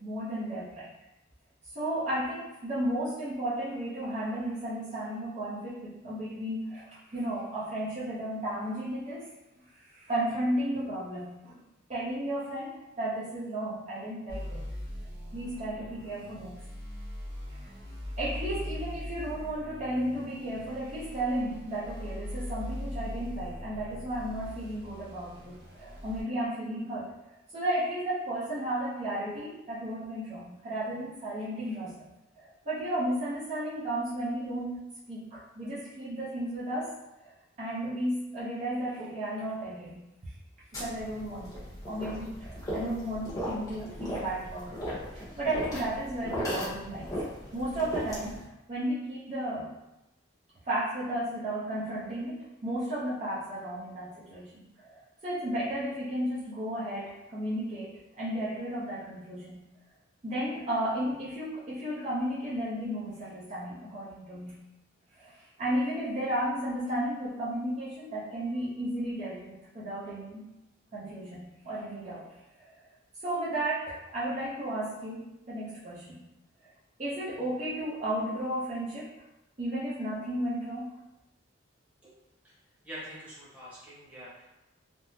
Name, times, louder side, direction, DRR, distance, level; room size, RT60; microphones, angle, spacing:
voice 1, 0.0-0.9 1.7-9.3 9.7-11.6 11.9-14.6 15.3-16.6 17.5-17.7 18.2-32.0 32.4-34.7 35.1-37.3 37.6-40.3 40.7-44.8 45.1-47.1 47.5-49.7 50.6-59.7 60.2-64.6 65.2-70.5 70.9-72.2 72.6-72.8 73.2-76.2 77.0-79.1 79.6-80.9, right 1 dB, 35° right, -9 dB, 0.6 m, -34 dB
sound 1, 14.3-26.2, left 1 dB, 75° right, 1.2 m, -40 dB
sound 2, 40.7-48.4, equal, 20° left, 0.8 m, -37 dB
voice 2, 82.8-84.4, equal, 10° right, -9 dB, 0.9 m, -45 dB
3.5 x 2.0 x 2.7 m, 0.96 s
head